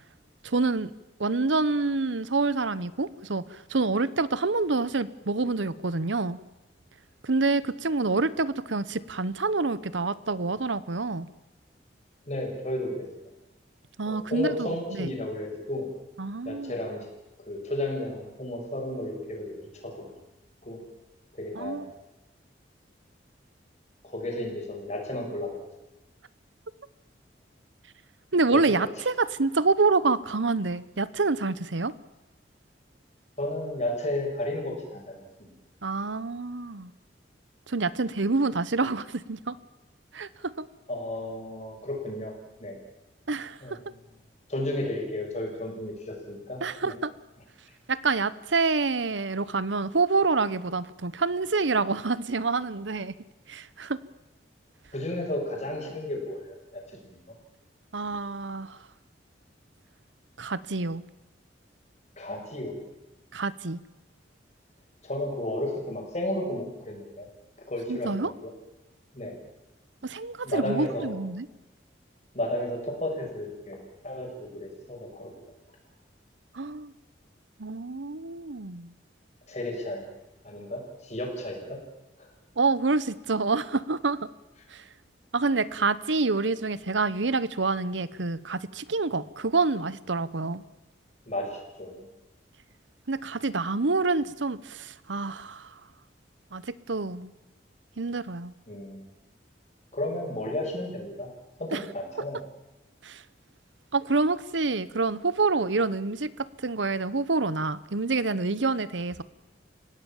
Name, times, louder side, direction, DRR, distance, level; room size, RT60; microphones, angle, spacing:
voice 1, 0.4-0.9 1.2-6.4 7.2-11.3 14.0-15.1 16.2-16.7 21.5-21.8 28.3-31.9 35.8-36.9 37.7-39.6 40.1-40.7 43.3-43.8 46.6-47.1 47.9-53.1 53.5-54.0 57.9-58.8 60.4-61.0 63.3-63.8 67.9-68.3 70.0-71.4 76.5-76.9 77.6-78.9 82.6-84.3 84.7-84.8 85.3-90.6 93.1-95.7 96.5-96.6 96.9-97.3 98.0-98.5 101.7-101.8 103.0-103.2 103.9-109.2, right 3 dB, 90° right, 17 dB, 1.0 m, -27 dB
voice 2, 12.3-13.1 14.1-15.9 16.4-17.0 17.5-19.6 19.8-20.2 20.6-20.8 21.3-21.9 24.0-25.6 28.5-28.9 33.4-35.5 40.9-42.3 42.6-42.8 43.6-44.0 44.5-46.9 54.9-57.2 62.2-62.8 65.0-67.3 67.7-68.5 69.1-69.3 70.4-71.1 72.3-75.3 79.5-80.0 80.4-81.8 82.2-82.3 91.3-92.1 98.7-99.0 99.9-101.3 101.6-102.4, left 1 dB, 40° left, 1 dB, 6.3 m, -33 dB
29.5 x 17.0 x 7.3 m, 1.0 s
head